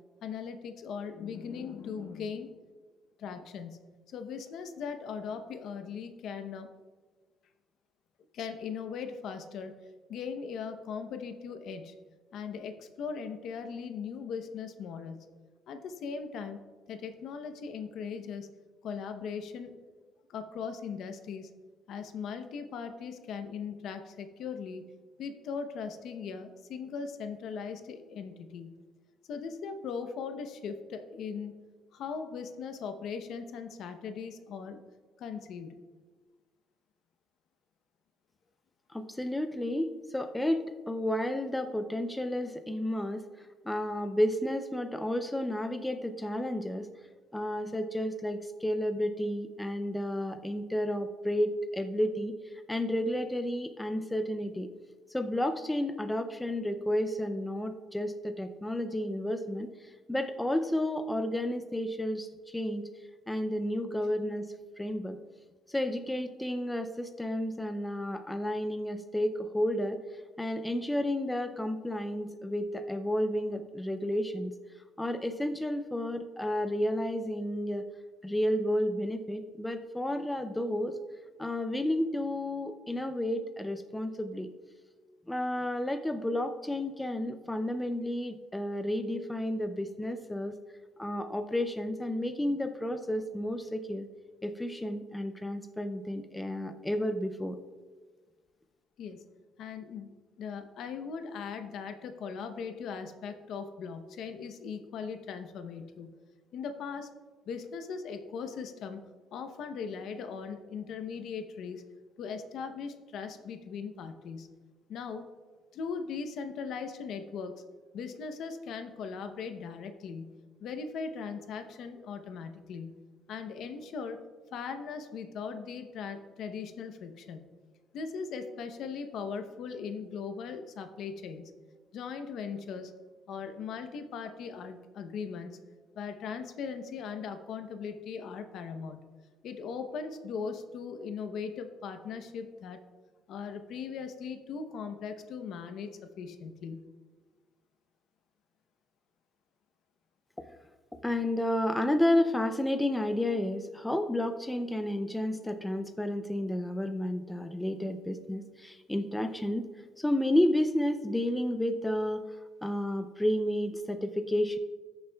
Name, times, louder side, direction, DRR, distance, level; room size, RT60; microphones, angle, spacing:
voice 1, 0.2-2.6 3.2-6.7 8.3-9.7 10.1-12.0 12.3-15.3 15.7-16.6 16.9-18.5 18.8-19.7 20.3-21.5 21.9-24.8 25.2-28.8 29.3-31.6 31.9-34.8 35.2-35.8 99.0-99.2 99.6-106.1 106.5-107.1 107.5-109.0 109.3-111.8 112.2-114.5 114.9-115.3 115.7-117.5 117.9-123.0 123.3-124.2 124.5-127.5 127.9-131.5 131.9-132.9 133.3-135.6 136.0-139.0 139.4-142.8 143.3-146.9, left 6 dB, 65° left, 8 dB, 0.7 m, -39 dB
voice 2, 38.9-43.2 43.6-46.9 47.3-52.3 52.7-54.7 55.1-59.7 60.1-62.9 63.3-65.2 65.7-70.0 70.4-74.5 75.0-77.8 78.2-81.0 81.4-84.5 85.3-90.6 91.0-94.1 94.4-97.6 151.0-159.7 160.0-162.2 162.6-164.6, left 1 dB, 5° left, 7 dB, 0.4 m, -31 dB
19.0 x 6.6 x 2.3 m, 1.4 s
cardioid pair, 150°, 0 cm